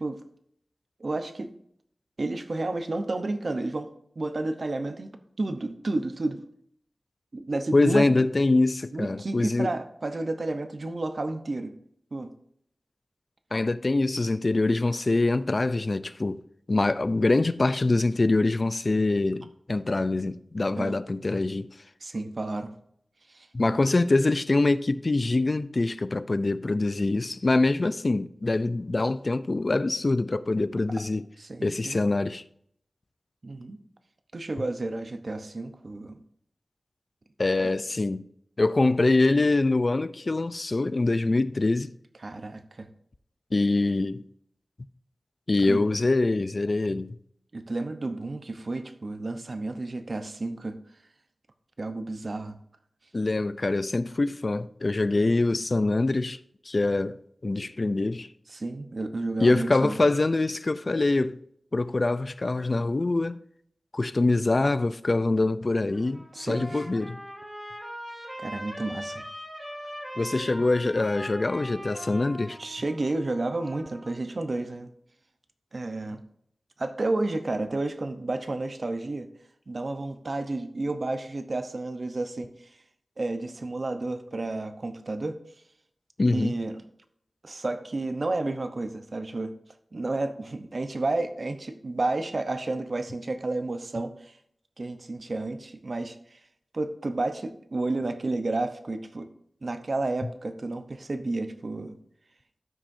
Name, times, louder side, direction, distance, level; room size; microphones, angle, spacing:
voice 1, 1.0-1.5 2.2-5.1 5.4-6.4 7.3-8.1 8.9-11.7 12.1-12.3 20.7-21.0 22.0-22.7 23.3-23.8 31.4-32.0 33.4-33.8 34.3-36.2 37.6-37.8 42.2-42.9 45.7-45.8 47.5-50.8 51.8-52.6 58.5-59.9 66.3-66.9 68.4-69.2 72.6-74.9 75.7-76.2 76.8-79.3 79.7-82.7 83.2-85.4 86.2-86.9 87.4-89.5 89.9-94.3 94.8-96.4 96.7-99.3 99.6-102.0, right 2 dB, 55° right, 0.8 m, -31 dB
voice 2, 7.7-9.7 13.5-16.4 16.7-21.7 23.5-31.3 31.6-32.4 37.4-38.3 38.6-41.9 43.5-44.2 45.5-47.2 53.1-56.4 56.7-58.3 59.4-61.4 61.7-63.4 63.9-67.2 70.2-72.6 86.2-86.5, left 2 dB, 45° left, 0.4 m, -24 dB
Trumpet, 65.8-74.2, equal, 20° right, 2.1 m, -41 dB
14.0 x 6.2 x 2.6 m
wide cardioid pair, 85°, 0 cm